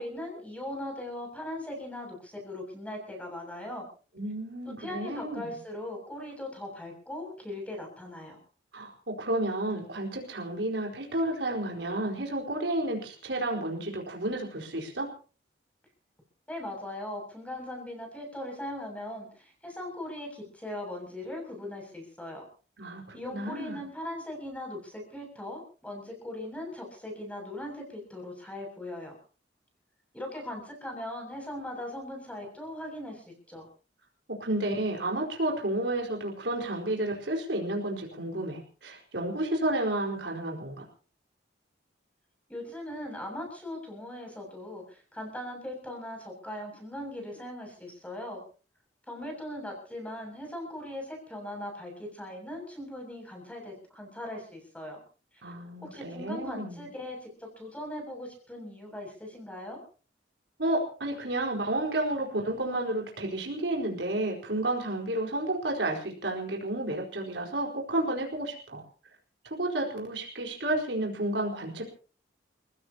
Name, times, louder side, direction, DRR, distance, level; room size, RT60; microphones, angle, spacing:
voice 1, 0.0-3.8 4.7-8.4 16.5-22.4 23.1-29.1 30.1-33.7 42.5-48.4 49.1-55.0 55.8-59.8, left 1 dB, 10° left, 2 dB, 7.4 m, -39 dB
voice 2, 4.1-5.5 8.7-15.1 22.8-23.8 34.4-40.8 55.4-56.9 60.6-68.8 69.6-71.9, right 1 dB, 70° right, 0 dB, 4.6 m, -31 dB
29.5 x 16.0 x 2.9 m, 0.37 s
head